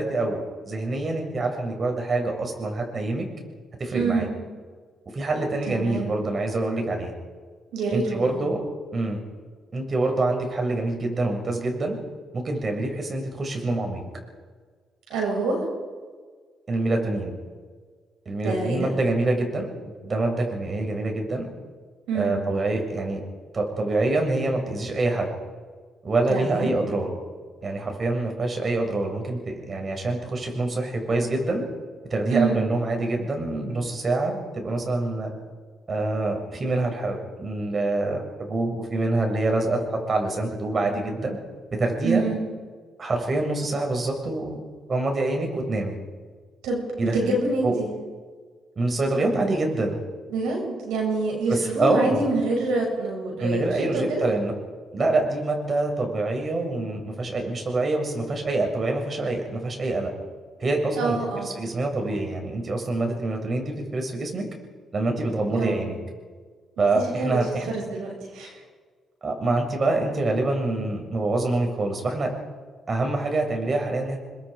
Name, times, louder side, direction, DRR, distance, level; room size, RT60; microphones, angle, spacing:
voice 1, 0.0-3.3 3.8-4.3 5.1-7.1 7.9-8.6 8.9-9.2 9.7-12.0 12.3-14.0 16.7-17.3 18.3-21.5 22.1-23.2 23.5-25.3 26.0-27.1 27.6-31.6 32.1-35.3 35.9-41.4 41.7-42.2 43.0-44.6 44.9-46.0 47.0-47.3 47.6-47.7 48.8-50.0 51.5-52.2 53.4-54.5 54.9-60.1 60.6-64.5 64.9-65.9 66.8-67.7 69.2-72.3 72.9-74.2, right 2 dB, 45° right, 2 dB, 6.9 m, -26 dB
voice 2, 3.9-4.3 5.7-6.1 7.7-8.3 15.1-15.6 18.4-18.9 22.1-22.4 26.3-26.7 32.3-32.6 42.0-42.4 46.6-47.9 50.3-54.2 61.0-61.5 65.5-65.8 66.8-67.4 67.7-68.6, right 3 dB, 85° right, 0 dB, 7.5 m, -26 dB
29.0 x 21.0 x 5.2 m, 1.5 s
supercardioid pair, 55°, 0 cm